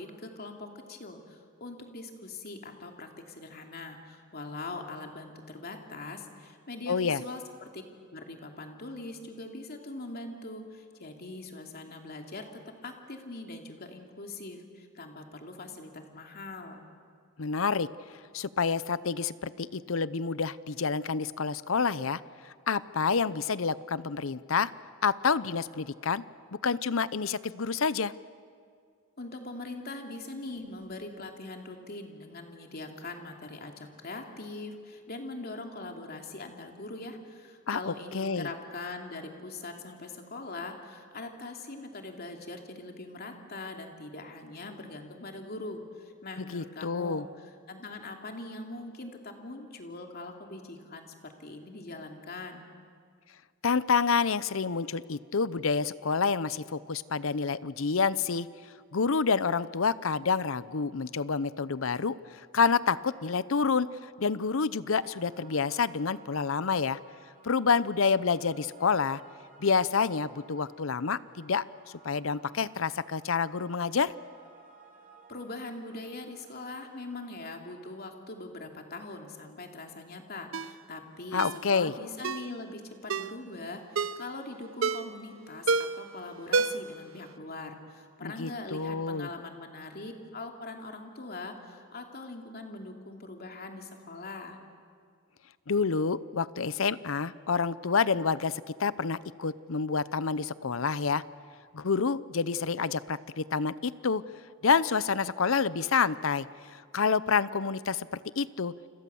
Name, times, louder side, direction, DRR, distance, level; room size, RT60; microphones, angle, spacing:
voice 1, 0.0-7.8 8.1-16.8 29.2-52.7 75.3-94.6, left 2 dB, 50° left, 3 dB, 2.8 m, -42 dB
voice 2, 6.9-7.2 17.4-17.9 18.3-22.2 22.7-24.7 25.0-26.2 26.6-28.1 37.7-38.5 46.5-47.2 53.6-58.5 58.9-63.9 64.2-67.0 67.4-69.2 69.6-71.6 72.0-74.1 81.3-81.9 88.2-89.3 95.7-101.2 101.7-104.2 104.6-106.5 106.7-108.7, left 5 dB, 75° left, 17 dB, 0.7 m, -28 dB
sound 1, 64.9-77.3, right 4 dB, 40° right, 3.5 m, -57 dB
Ringtone, 80.5-80.7 81.4-81.6 82.2-82.5 83.1-83.4 84.0-84.2 84.8-85.2 85.7-86.1 86.5-87.0 87.3-87.4, right 4 dB, 70° right, 0.7 m, -29 dB
29.5 x 26.0 x 7.1 m, 2.2 s
head